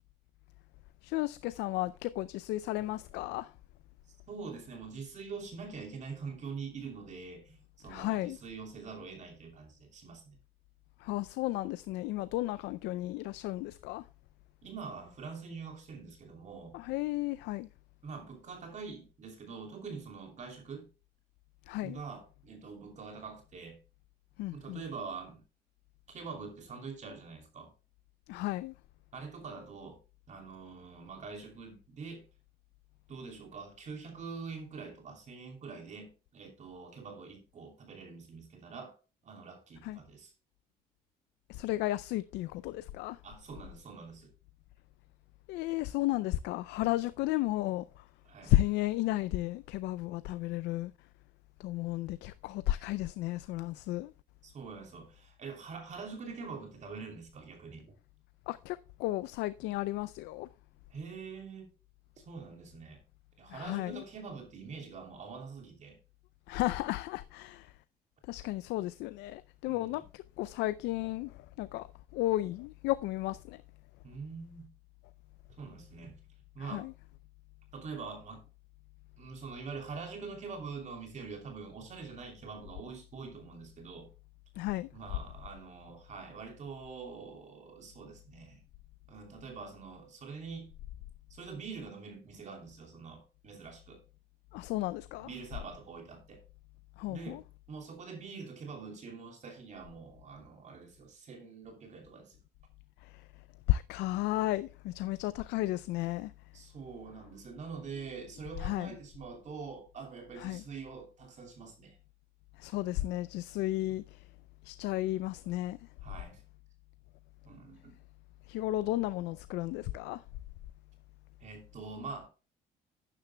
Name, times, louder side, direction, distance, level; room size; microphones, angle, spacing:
voice 1, 1.0-3.5 7.9-8.4 11.0-14.1 16.7-17.7 21.7-22.0 24.4-24.8 28.3-28.7 39.8-40.0 41.5-43.2 45.5-48.1 48.4-51.1 51.6-54.1 58.5-60.5 63.5-64.0 66.5-67.8 68.2-73.6 76.6-76.9 84.5-84.9 94.5-95.3 97.0-97.4 103.0-103.3 103.7-106.3 108.6-108.9 110.4-110.6 112.6-114.3 114.6-115.9 118.5-120.2, left 16 dB, 85° left, 0.5 m, -33 dB
voice 2, 4.3-10.4 14.6-16.8 18.0-20.9 21.8-23.8 24.5-25.4 26.1-27.7 29.1-30.0 30.3-32.3 33.1-39.0 39.2-40.3 43.2-44.3 48.3-48.5 54.4-57.9 60.9-61.7 62.2-63.0 63.4-66.0 69.7-70.0 74.0-74.7 75.5-76.2 76.5-76.9 77.7-78.5 79.2-84.1 84.9-88.6 89.1-90.7 91.3-94.0 95.2-96.4 97.1-97.4 97.7-102.4 106.5-112.0 116.0-116.4 117.4-118.0 121.4-122.3, right 5 dB, 45° right, 2.9 m, -45 dB
12.0 x 10.0 x 2.2 m
cardioid pair, 110°, 17 cm